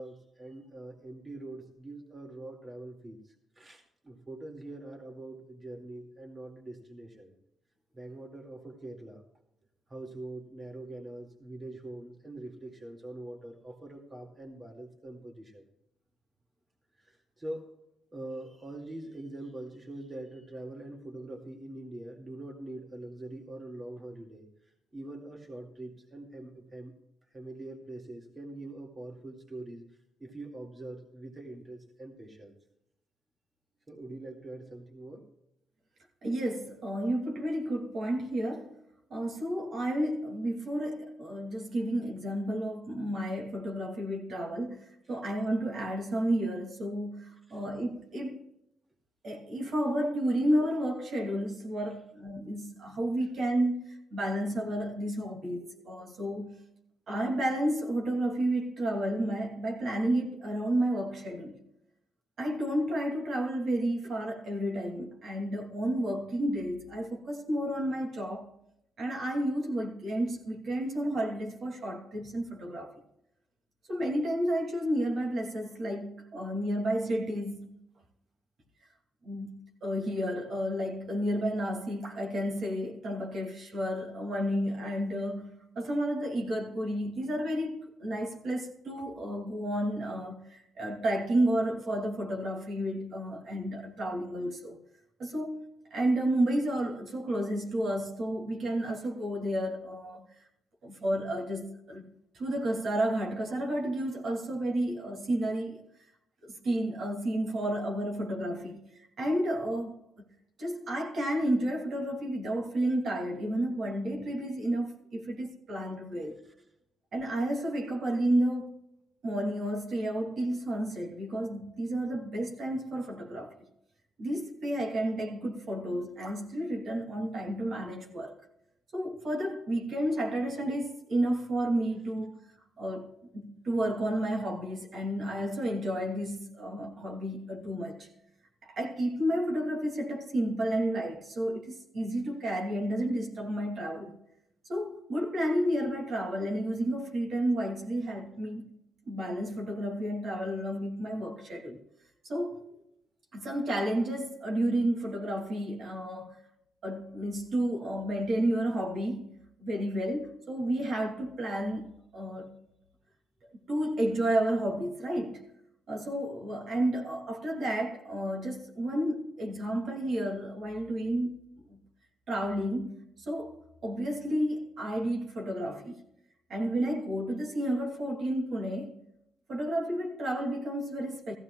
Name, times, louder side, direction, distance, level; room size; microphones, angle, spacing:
voice 1, 0.0-7.4 7.9-9.2 9.9-15.7 17.0-17.7 18.1-24.5 24.9-27.0 27.3-29.9 30.2-32.5 33.9-35.3 47.5-47.6 55.6-55.7, right 2 dB, 25° right, 2.4 m, -43 dB
voice 2, 36.2-38.7 39.1-48.5 49.2-56.6 57.1-61.6 62.4-68.5 69.0-72.9 73.9-77.7 79.2-94.8 95.2-100.4 100.8-102.1 102.3-105.8 106.4-110.0 110.6-116.4 117.1-118.7 119.2-123.5 124.2-128.3 128.9-132.4 132.8-138.1 138.6-144.1 144.7-148.7 149.1-151.8 152.2-152.6 153.3-156.4 156.8-162.5 163.7-165.4 165.9-171.3 171.7-171.8 172.3-176.0 176.5-179.0 179.5-181.3, right 1 dB, 60° right, 2.6 m, -31 dB
15.5 x 15.0 x 2.4 m
cardioid pair, 90°, 0 cm